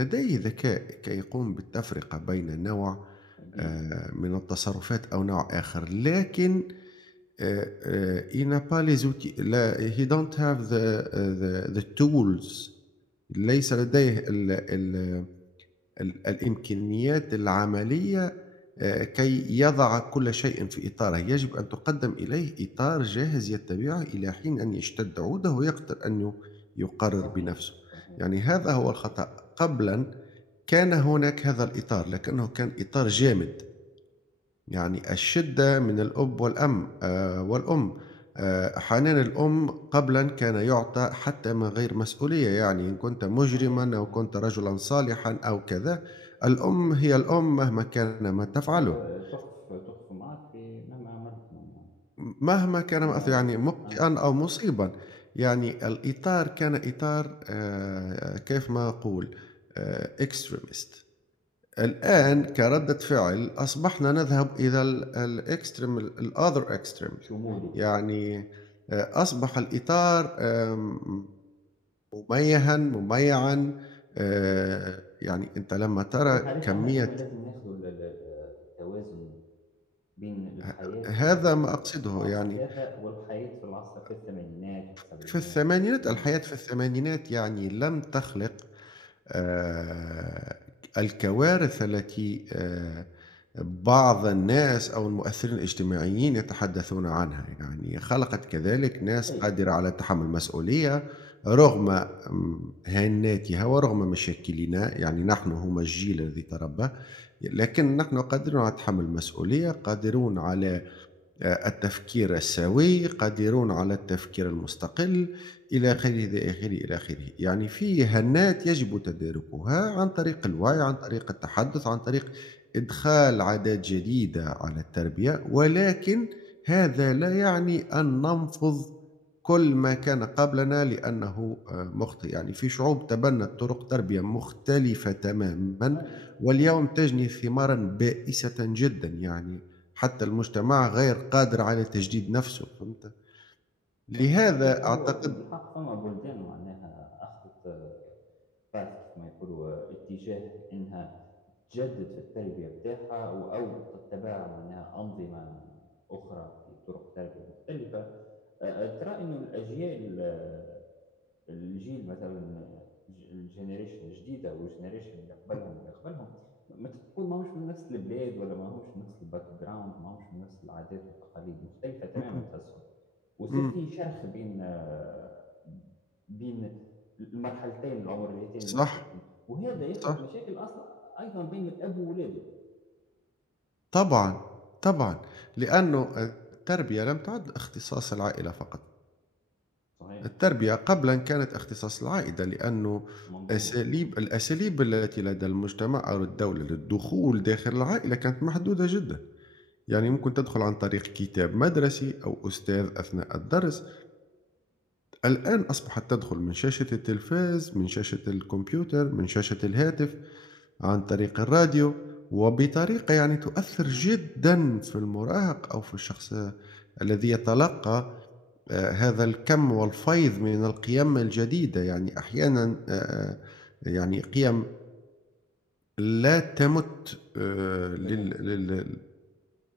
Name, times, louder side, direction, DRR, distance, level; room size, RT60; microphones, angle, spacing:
voice 1, 0.0-3.0 3.6-6.6 7.4-12.7 13.3-15.3 16.0-18.3 18.8-26.3 26.8-29.3 29.6-30.1 30.7-33.5 34.7-37.9 38.4-48.9 52.2-59.5 59.8-60.8 61.8-67.2 67.8-68.4 68.9-71.3 72.1-73.7 74.1-76.4 76.7-77.1 80.6-80.7 81.0-82.6 85.3-88.5 88.8-90.5 90.9-93.3 93.5-111.1 111.4-126.3 126.6-128.8 129.4-136.0 136.4-139.6 140.0-142.9 144.1-145.0 145.2-145.3 172.3-172.4 173.5-173.7 178.7-179.0 180.0-180.2 183.9-184.4 184.8-186.3 186.7-188.6 190.4-199.2 199.9-203.8 205.2-212.0 212.3-218.1 218.7-224.7 226.0-229.1, left 3 dB, 20° left, 14 dB, 0.4 m, -26 dB
voice 2, 3.4-3.8 13.8-14.0 27.2-27.5 27.9-28.2 43.5-44.2 48.4-51.9 53.0-53.5 53.8-54.0 62.1-62.4 67.2-67.8 76.2-79.4 80.2-81.8 82.1-85.6 86.0-86.2 98.9-99.5 104.8-105.1 105.4-105.5 120.7-120.8 135.9-136.2 136.5-136.7 140.7-140.9 144.2-147.4 147.6-148.1 148.7-151.1 151.7-158.1 158.6-160.8 161.5-166.3 166.7-171.0 171.3-172.8 173.4-175.8 176.3-176.7 177.2-179.0 179.5-182.4 190.0-190.3 193.3-194.0 200.0-200.3 203.5-203.7 213.8-214.1 228.0-228.8, left 2 dB, 40° left, 1 dB, 1.1 m, -39 dB
19.5 x 7.6 x 6.3 m, 1.4 s
head